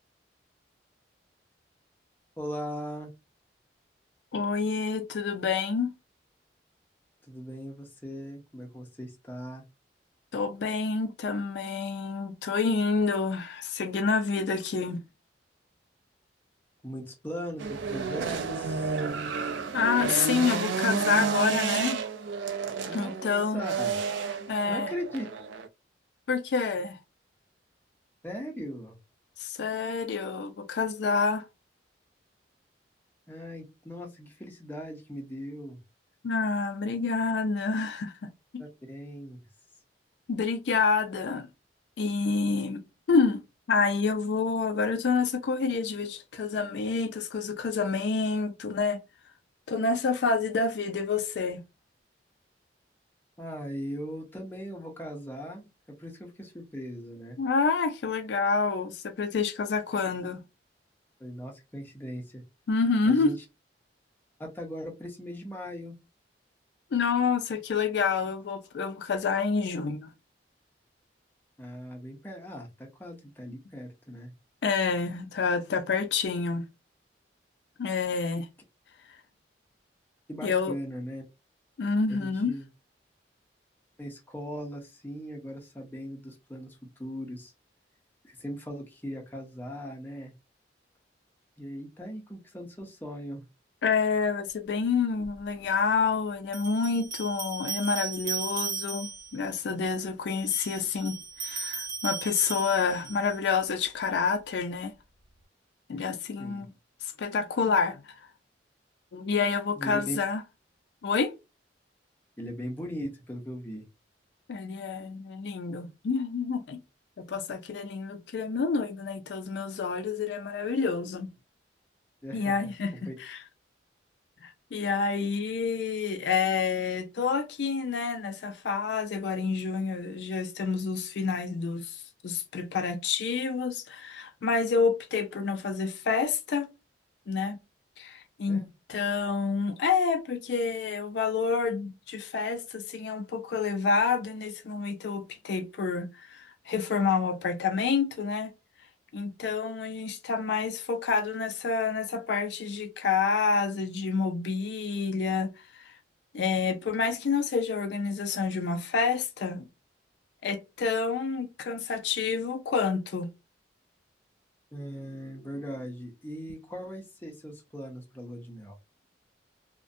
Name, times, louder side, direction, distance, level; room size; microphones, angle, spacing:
voice 1, 2.4-3.1 7.3-9.6 16.8-19.0 22.9-23.1 23.5-24.0 24.7-25.3 28.2-29.0 33.3-35.8 38.6-39.4 53.4-57.4 61.2-62.4 63.0-63.4 64.4-66.0 71.6-74.3 80.3-81.2 82.1-82.7 84.0-87.5 88.2-90.3 91.6-93.5 106.4-106.7 109.7-110.2 112.4-113.8 122.2-122.5 123.1-123.2 138.5-138.7 164.7-168.8, equal, 10° left, 0.6 m, -39 dB
voice 2, 4.3-5.9 10.3-15.0 19.7-22.0 22.9-23.6 24.5-24.9 26.3-27.0 29.4-31.5 36.2-38.6 40.3-41.5 42.0-42.8 43.1-43.4 43.7-49.0 49.7-51.6 57.4-60.4 62.7-63.3 66.9-70.1 74.6-76.6 77.8-78.5 80.4-80.7 81.8-82.5 93.8-104.9 105.9-106.7 107.0-108.1 109.1-110.4 111.0-111.3 114.5-116.8 117.3-121.3 122.3-122.9 123.2-123.4 124.4-136.7 137.3-137.6 138.0-138.6 138.9-148.5 149.1-155.9 156.3-159.7 160.4-163.3, left 5 dB, 65° left, 0.4 m, -28 dB
sound 1, 17.6-25.7, right 5 dB, 80° right, 0.4 m, -31 dB
sound 2, 95.2-95.3 96.5-99.3 100.3-103.3, right 5 dB, 60° right, 1.3 m, -36 dB
2.5 x 2.1 x 2.5 m
head